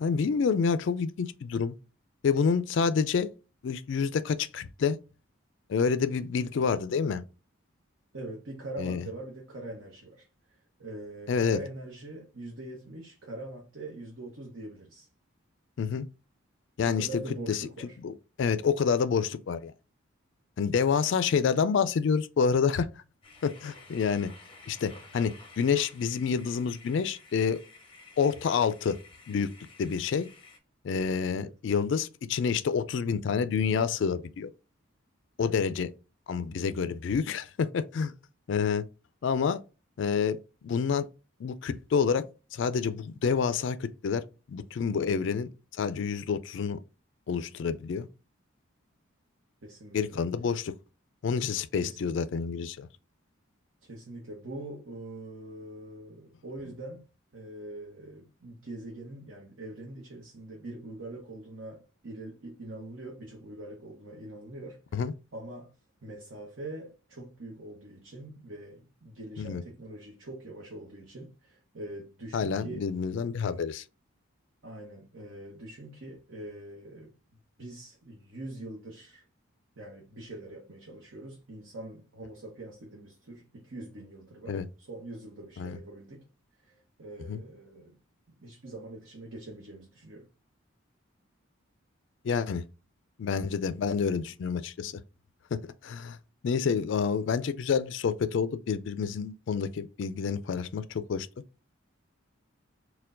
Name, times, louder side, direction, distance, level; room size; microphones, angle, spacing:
voice 1, 0.0-1.7 2.2-3.3 3.6-5.0 5.7-7.2 8.8-9.0 11.3-11.6 15.8-16.1 16.8-17.1 17.5-17.6 18.0-19.7 20.6-22.9 23.4-24.3 24.7-27.6 28.2-29.0 29.3-29.5 29.8-30.3 30.8-34.5 35.4-35.9 36.3-38.1 38.5-38.8 39.2-39.6 40.0-41.1 41.4-42.2 42.5-44.2 44.5-45.5 45.8-46.8 47.3-48.1 49.9-50.7 51.2-52.9 64.9-65.1 69.4-69.6 72.3-73.8 84.5-84.6 85.6-85.8 87.3-87.4 92.2-92.6 93.2-95.0 95.5-96.2 96.4-101.3, left 6 dB, 60° left, 0.3 m, -28 dB
voice 2, 8.1-10.3 10.8-15.1 16.8-18.0 31.3-31.5 35.4-35.6 49.6-50.3 51.8-52.4 53.8-57.0 57.3-65.7 66.0-72.8 74.6-77.1 77.6-79.2 79.8-86.3 86.6-88.0 88.3-90.3, right 1 dB, 65° right, 0.9 m, -43 dB
sound 1, 23.2-30.6, left 3 dB, 25° left, 0.6 m, -52 dB
4.4 x 2.2 x 3.7 m
head